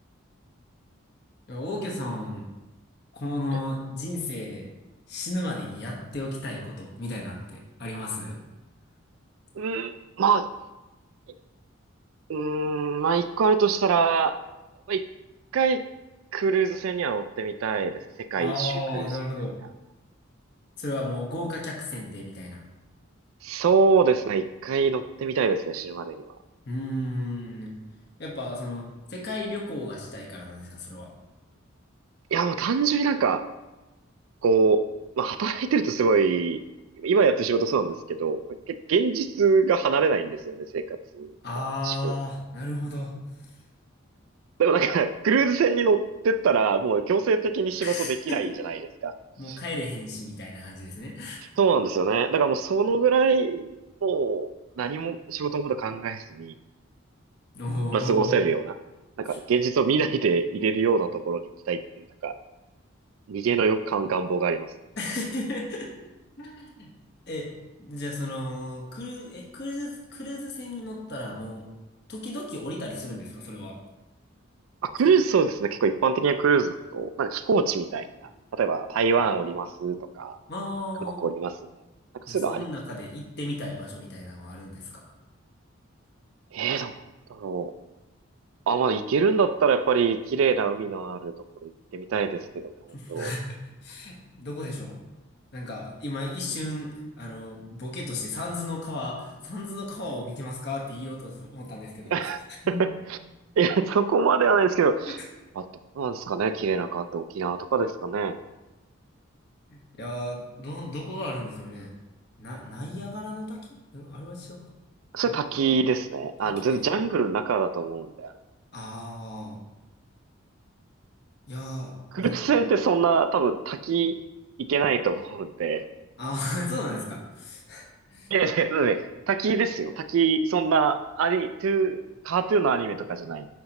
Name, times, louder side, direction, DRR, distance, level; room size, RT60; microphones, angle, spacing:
voice 1, 1.5-2.5 3.1-4.7 5.1-8.4 18.4-19.5 20.8-22.6 26.6-27.7 28.2-31.1 41.4-43.1 47.8-48.5 49.4-51.4 57.5-58.3 59.3-59.4 65.0-65.9 66.4-66.9 67.3-67.5 67.8-71.6 72.1-73.8 80.5-81.3 82.3-85.0 92.9-93.4 93.8-94.9 95.5-102.2 102.6-102.8 105.0-105.1 109.7-111.9 112.4-113.6 113.9-114.6 115.2-115.4 116.4-116.8 118.7-119.6 121.5-122.6 126.2-128.3, left 1 dB, 55° left, -2 dB, 1.2 m, -34 dB
voice 2, 9.6-10.5 12.3-14.4 14.9-15.0 15.5-15.8 16.3-18.0 18.3-19.1 23.4-26.3 32.3-33.4 34.4-34.8 35.2-36.6 37.0-40.8 41.1-41.3 41.8-42.1 44.6-49.1 49.5-49.6 51.6-54.5 54.8-56.5 57.9-58.6 59.2-61.4 61.7-61.8 62.2-62.3 63.3-64.7 74.8-78.1 78.5-80.4 81.2-81.5 82.3-82.6 86.5-86.9 87.3-87.7 88.7-91.3 91.6-92.6 93.1-93.3 102.1-102.4 102.7-102.8 103.6-105.2 105.6-105.7 106.0-108.3 115.1-118.3 122.1-124.1 124.7-125.8 128.3-133.5, right 5 dB, 80° right, 10 dB, 0.4 m, -24 dB
9.3 x 5.3 x 2.9 m, 1.0 s
head